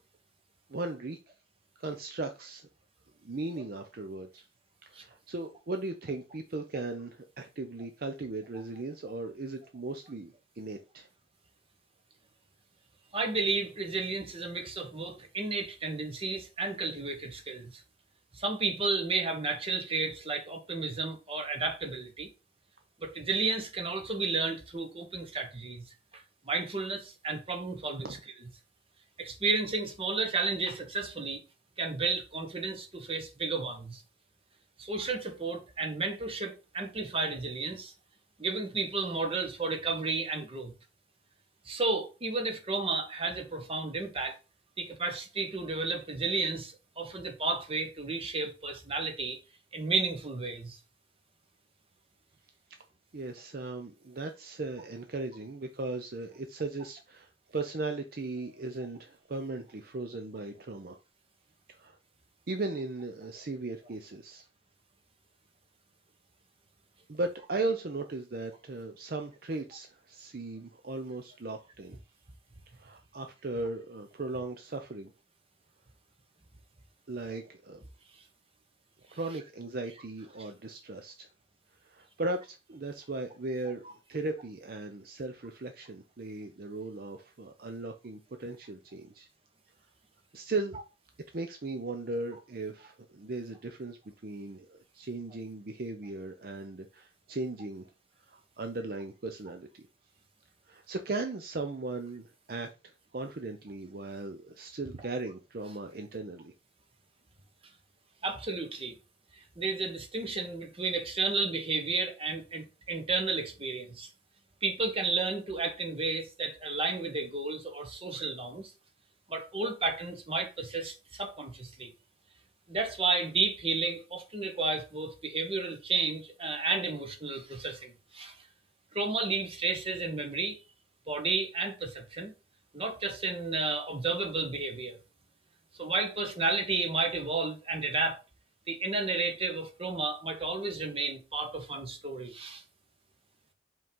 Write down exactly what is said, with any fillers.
One reconstructs meaning afterwards. So, what do you think? People can actively cultivate resilience, or is it mostly innate? I believe resilience is a mix of both innate tendencies and cultivated skills. Some people may have natural traits like optimism or adaptability, but resilience can also be learned through coping strategies, mindfulness, and problem solving skills. Experiencing smaller challenges successfully can build confidence to face bigger ones. Social support and mentorship amplify resilience, giving people models for recovery and growth. So, even if trauma has a profound impact, the capacity to develop resilience offers a pathway to reshape personality in meaningful ways. Yes, um, that's uh, encouraging because uh, it suggests personality isn't permanently frozen by trauma, even in uh, severe cases. But I also noticed that uh, some traits seem almost locked in after uh, prolonged suffering, like uh, chronic anxiety or distrust. Perhaps that's why where therapy and self-reflection play the role of uh, unlocking potential change. Still, it makes me wonder if there's a difference between changing behavior and changing underlying personality. So, can someone act confidently while still carrying trauma internally? Absolutely. There is a distinction between external behavior and in- internal experience. People can learn to act in ways that align with their goals or social norms, but old patterns might persist subconsciously. That's why deep healing often requires both behavioral change uh, and emotional processing. Trauma leaves traces in memory, body, and perception, not just in uh, observable behavior. So while personality might evolve and adapt, the inner narrative of trauma might always remain part of one's story.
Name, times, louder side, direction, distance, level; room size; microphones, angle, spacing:
voice 1, 0.7-1.2 1.8-2.6 3.2-4.5 4.9-11.1 28.0-28.1 53.1-61.0 61.7-62.0 62.5-64.4 67.1-72.0 72.8-75.1 77.1-77.8 79.1-81.3 81.8-83.8 84.1-89.3 90.3-90.8 91.3-97.8 98.3-99.8 100.7-106.5, right 2 dB, 50° right, 0.6 m, -37 dB
voice 2, 13.1-17.8 18.3-22.3 23.0-28.1 29.2-31.4 31.8-34.0 34.8-37.9 38.4-40.7 41.6-44.4 44.8-49.4 49.7-50.8 108.2-109.0 109.3-114.1 114.6-118.7 119.3-121.9 122.7-128.4 128.9-130.6 131.1-132.3 132.7-135.0 135.8-138.2 138.7-142.6, right 3 dB, 30° right, 1.1 m, -32 dB
5.2 x 3.8 x 5.3 m
head